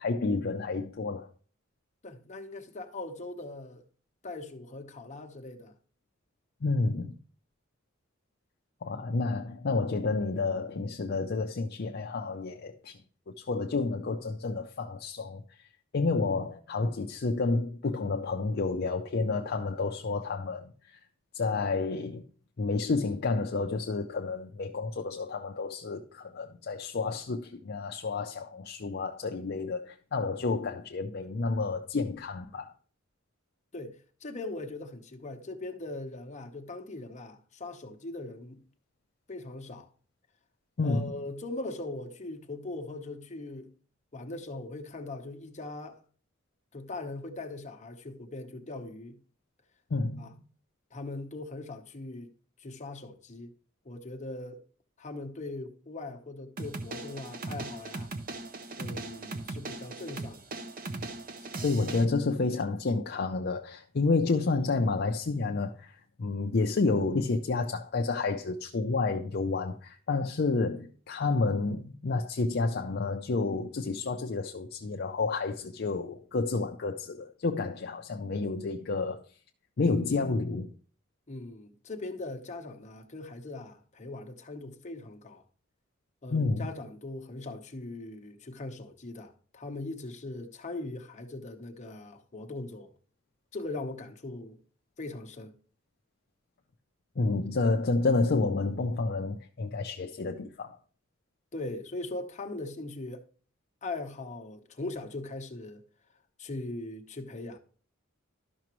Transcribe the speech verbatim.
还比人还多呢。对，那应该是在澳洲的袋鼠和考拉之类的。嗯，哇，那那我觉得你的平时的这个兴趣爱好也挺不错的，就能够真正的放松。因为我好几次跟不同的朋友聊天呢，他们都说他们在没事情干的时候，就是可能没工作的时候，他们都是可能在刷视频啊、刷小红书啊这一类的。那我就感觉没那么健康吧。对，这边我也觉得很奇怪，这边的人啊，就当地人啊，刷手机的人非常少。嗯。呃，周末的时候我去徒步或者去玩的时候，我会看到就一家就大人会带着小孩去湖边就钓鱼嗯。啊，他们都很少去去刷手机。我觉得他们对户外或者对活动啊爱好呀，嗯，是比较正向的。所以我觉得这是非常健康的，因为就算在马来西亚呢，嗯，也是有一些家长带着孩子出外游玩，但是他们那些家长呢，就自己刷自己的手机，然后孩子就各自玩各自的，就感觉好像没有这个没有交流。嗯，这边的家长呢，跟孩子啊陪玩的参与度非常高。呃，家嗯。长都很少去去看手机的，他们一直是参与孩子的那个活动中，这个让我感触非常深。嗯，这真真的是我们东方人应该学习的地方。对，所以说他们的兴趣爱好从小就开始去去培养。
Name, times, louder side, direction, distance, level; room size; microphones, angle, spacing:
voice 1, 0.0-1.3 6.6-7.2 8.8-13.0 13.3-15.4 15.9-21.0 21.3-22.2 22.6-32.7 40.8-41.2 49.9-50.4 61.6-79.2 79.8-80.7 86.3-86.7 97.2-100.8, left 3 dB, 50° left, 0.5 m, -30 dB
voice 2, 2.0-3.8 4.2-5.7 33.7-38.6 39.3-39.9 40.8-43.7 44.1-46.0 46.7-49.2 50.2-50.3 50.9-52.3 52.6-53.5 53.8-54.6 55.0-58.1 58.8-60.5 81.3-85.4 86.2-92.9 93.5-94.6 95.0-95.5 101.5-103.2 103.8-105.8 106.4-107.6, left 2 dB, 35° left, 1.0 m, -40 dB
sound 1, 56.6-62.0, right 3 dB, 45° right, 0.7 m, -39 dB
12.0 x 5.9 x 3.0 m
head